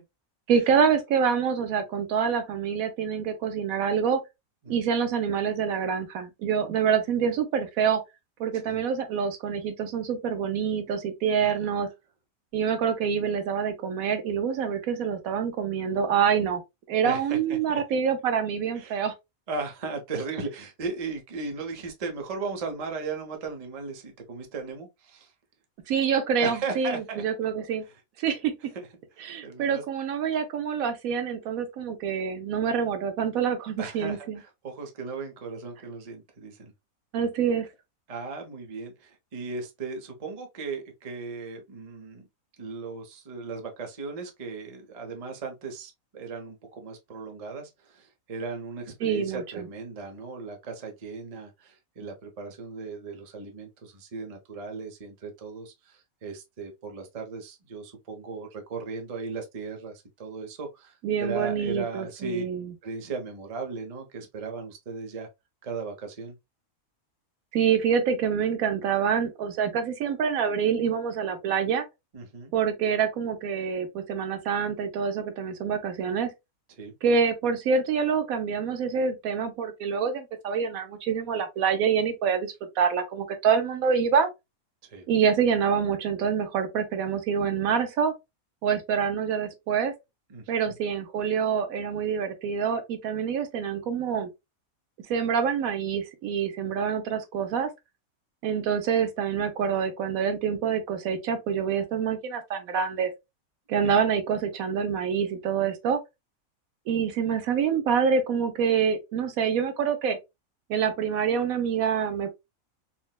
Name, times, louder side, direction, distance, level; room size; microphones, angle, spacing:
voice 1, 0.5-4.2 4.7-8.0 8.4-11.9 12.5-16.6 16.9-19.1 25.9-27.9 28.2-28.5 29.2-34.4 37.1-37.7 49.0-49.7 61.0-62.7 67.5-71.8 72.5-76.3 77.0-84.3 85.1-88.1 88.6-89.9 90.5-94.3 95.1-97.7 98.4-103.1 103.7-106.0 106.9-110.2 110.7-112.3, right 7 dB, 75° right, 1.1 m, -26 dB
voice 2, 17.0-17.4 17.7-17.8 18.7-19.0 19.5-25.3 26.4-27.2 28.7-28.9 29.1-29.8 33.8-36.7 38.1-42.3 42.6-62.4 62.8-65.3 65.6-66.3 72.1-72.5 76.7-76.9 84.9-85.1 90.3-90.5, right 4 dB, 40° right, 0.6 m, -37 dB
4.2 x 2.1 x 2.2 m
omnidirectional pair, 1.5 m